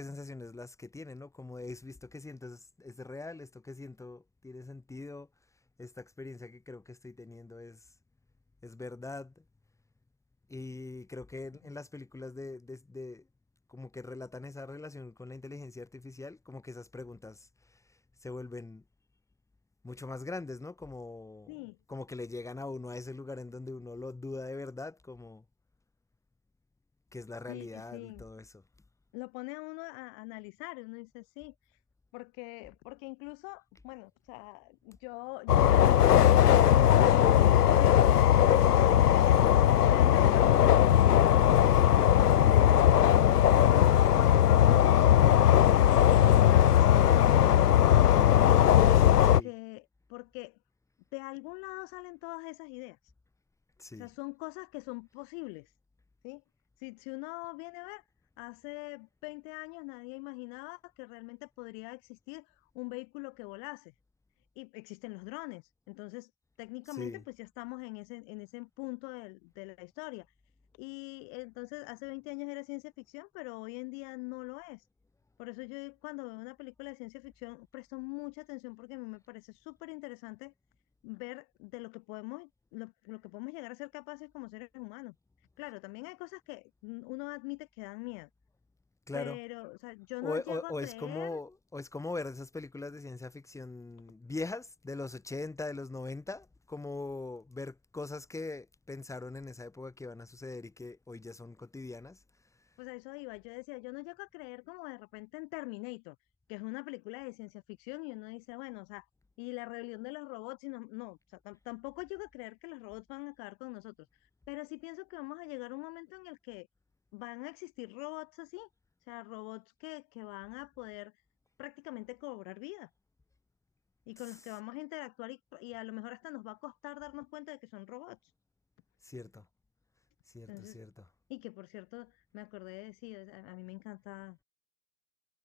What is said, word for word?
sensaciones las que tiene, ¿no? Como es visto que siento es, es real, esto que siento tiene sentido, esta experiencia que creo que estoy teniendo es, es verdad. Y creo que en, en las películas de, de, de como que relatan esa relación con la inteligencia artificial, como que esas preguntas se vuelven mucho más grandes, ¿no? Como, sí. como que le llegan a uno a ese lugar en donde uno lo duda de verdad, como que es la realidad, sí, sí. y todo eso. Lo pone a uno a analizar, uno dice sí, porque, porque incluso, bueno, o sea, yo... yo... Porque de algún lado salen todas esas ideas. Sí. O sea, son cosas que son posibles, ¿sí? Si, si uno viene a ver, hace veinte años nadie imaginaba que realmente podría existir un vehículo que volase. Y existen los drones. Entonces, técnicamente, sí. pues ya estamos en ese, en ese punto de, de la historia. Y entonces, hace veinte años era ciencia ficción, pero hoy en día no lo es. Por eso yo cuando veo una película de ciencia ficción presto mucha atención porque a mí me parece súper interesante ver de lo que podemos lo, lo que podemos llegar a ser capaces como seres humanos. Claro, también hay cosas que uno admite que dan miedo. Claro. Pero, o sea, yo no o, llego o, o a es creer... como o es como ver esas películas de ciencia ficción viejas de los ochenta, de los noventa, como ver cosas que pensaron en esa época que iban a suceder y que hoy ya son cotidianas. Pues a eso iba, yo decía, yo no llego a creer como de repente en Terminator, que es una película de ciencia ficción y uno dice, bueno, o sea, y la rebelión de los robots, y no, no, o sea, t- tampoco llego a creer que los robots van a acabar con nosotros, pero sí pienso que vamos a llegar a un momento en el que van a existir robots así, o sea, robots que, que van a poder prácticamente cobrar vida, y con los que vamos a interactuar y, y a lo mejor hasta nos va a costar darnos cuenta de que son robots. Cierto. Cierto, Entonces, cierto. Y que por cierto, me acordé de sí, a, a mí me encanta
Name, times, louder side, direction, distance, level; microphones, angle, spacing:
voice 1, 0.0-5.3 5.8-7.8 8.6-9.3 10.5-13.2 13.7-17.8 18.2-18.8 19.8-25.4 27.1-28.6 49.3-49.5 53.8-54.1 66.9-67.2 89.1-89.4 90.2-102.2 124.2-124.6 129.0-129.4 130.3-131.1, left 3 dB, 5° left, 7.2 m, -42 dB
voice 2, 21.5-21.8 27.5-28.2 29.1-31.8 32.1-39.3 39.8-46.1 46.5-47.7 48.4-48.6 49.1-50.6 51.1-53.0 53.9-55.7 56.2-56.4 56.8-58.0 58.4-63.9 64.5-66.3 66.6-70.3 70.8-74.9 75.4-80.5 81.0-85.1 85.6-88.3 89.1-91.4 102.8-106.1 106.5-109.0 109.4-116.7 117.1-118.7 119.0-121.1 121.6-122.9 124.1-128.3 130.5-130.8 131.3-134.4, left 40 dB or more, 35° left, 5.1 m, -43 dB
sound 1, 35.5-49.4, left 10 dB, 75° left, 0.6 m, -20 dB
figure-of-eight pair, 110°, 47 cm